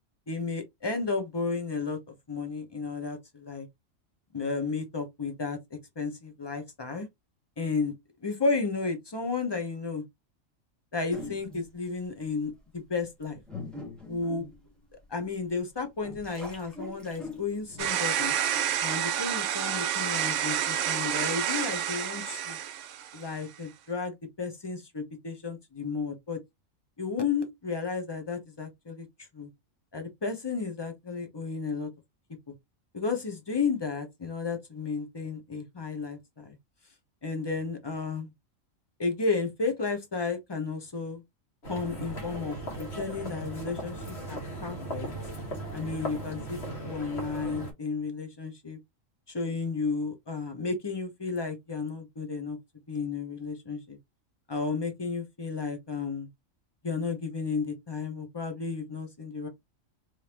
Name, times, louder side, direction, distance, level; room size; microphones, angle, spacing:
voice 1, 0.3-2.0 2.3-3.7 4.3-7.1 7.6-7.9 8.2-10.0 10.9-13.4 14.1-14.5 15.1-18.3 18.8-22.6 23.1-26.4 27.0-29.1 29.3-29.5 29.9-31.9 32.9-36.6 37.2-38.3 39.0-41.2 41.7-45.1 45.7-46.6 46.8-48.8 49.3-52.6 52.9-54.0 54.5-56.3 56.8-59.5, left 4 dB, 25° left, 0.8 m, -33 dB
sound 1, 11.1-11.8 12.4-12.5 13.2-15.3 15.8-17.9, left 2 dB, ahead, 1.1 m, -42 dB
sound 2, 17.8-23.3, right 10 dB, 70° right, 0.9 m, -29 dB
sound 3, 41.6-47.7, right 1 dB, 55° left, 1.7 m, -37 dB
3.4 x 3.3 x 2.9 m
omnidirectional pair, 1.4 m